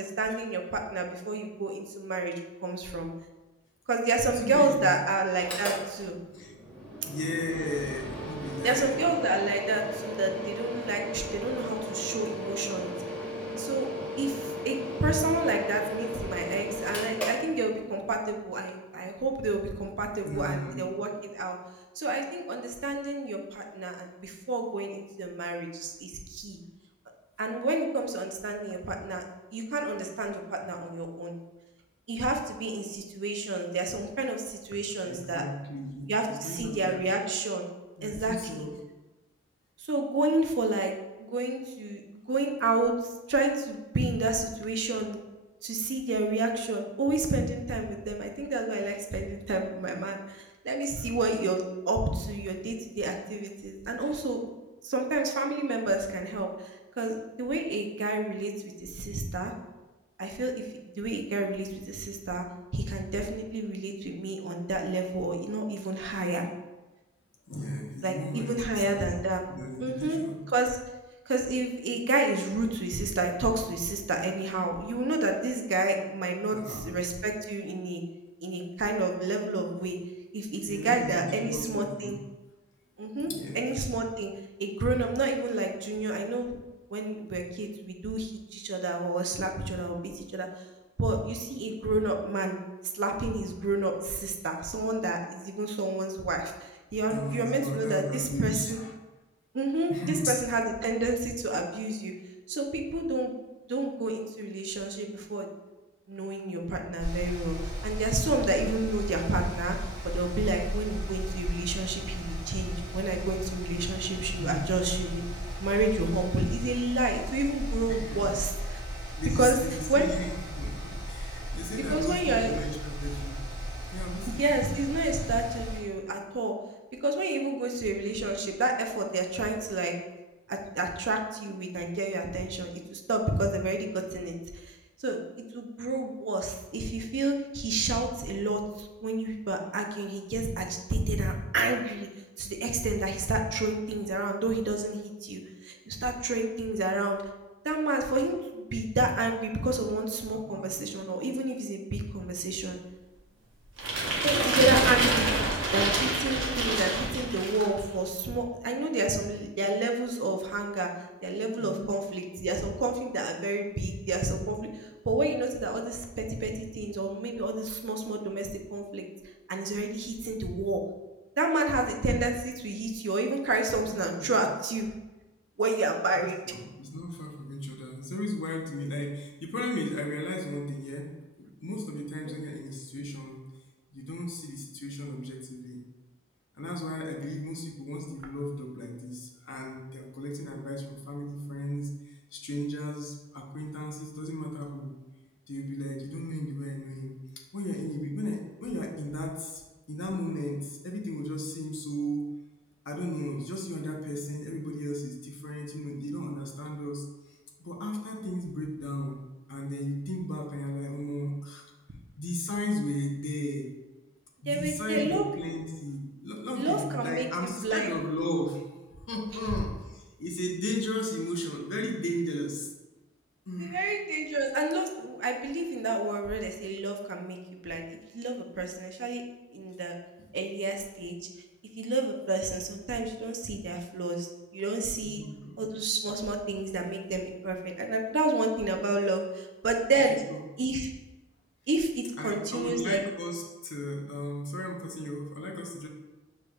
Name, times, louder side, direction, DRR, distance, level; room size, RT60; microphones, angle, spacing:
voice 1, 0.0-2.3 2.6-3.1 3.9-6.2 8.6-12.9 13.6-13.9 14.2-21.6 22.0-26.6 27.4-29.3 29.5-31.4 32.1-35.4 36.1-37.7 38.0-38.7 39.8-43.0 43.3-45.2 45.6-54.4 54.8-58.5 58.8-59.5 60.2-60.7 61.0-62.4 62.7-66.5 68.0-69.5 69.8-70.2 70.5-70.8 71.3-78.0 78.4-80.0 80.3-82.2 83.0-84.3 84.6-86.6 86.9-90.5 91.0-92.6 92.9-98.8 99.5-102.1 102.5-103.3 103.7-105.5 106.1-115.2 115.6-118.8 119.4-119.6 119.9-120.1 121.7-122.5 124.4-126.5 127.0-129.9 130.5-134.3 134.6-135.2 135.5-142.1 142.4-147.2 147.6-152.8 154.2-155.3 155.7-160.9 161.2-169.0 169.5-170.8 171.4-174.9 175.6-176.4 182.2-182.3 214.5-215.3 216.6-217.9 219.4-219.6 223.6-229.2 229.5-229.9 230.3-231.2 231.8-235.2 235.6-240.2 240.6-240.9 241.7-243.0, right 2 dB, 70° right, 4 dB, 0.5 m, -30 dB
voice 2, 4.4-4.9 6.3-6.5 7.0-9.0 20.2-20.9 35.0-37.0 38.0-38.7 67.5-69.1 69.5-70.4 76.5-76.9 80.6-81.2 81.5-82.2 83.3-83.6 97.1-98.5 99.9-100.3 114.4-114.6 117.9-118.3 119.1-120.3 120.5-123.5 123.9-124.4 150.3-150.7 161.6-161.9 173.8-174.3 176.2-183.4 183.9-185.8 186.6-191.9 192.3-194.9 195.5-197.1 197.5-199.6 199.9-202.2 202.9-207.0 207.6-211.6 212.2-213.7 214.4-218.6 219.1-222.7 223.5-223.8 235.0-235.6 240.3-240.4 242.2-245.9, left 1 dB, 90° left, 1 dB, 0.8 m, -35 dB
Mechanical fan, 5.3-18.1, equal, 5° left, 0.7 m, -37 dB
Mechanical fan 2, 107.0-125.8, equal, 20° right, 1.4 m, -36 dB
sound 1, 153.8-157.8, right 2 dB, 85° right, 0.9 m, -27 dB
6.6 x 3.2 x 2.3 m, 1.1 s
head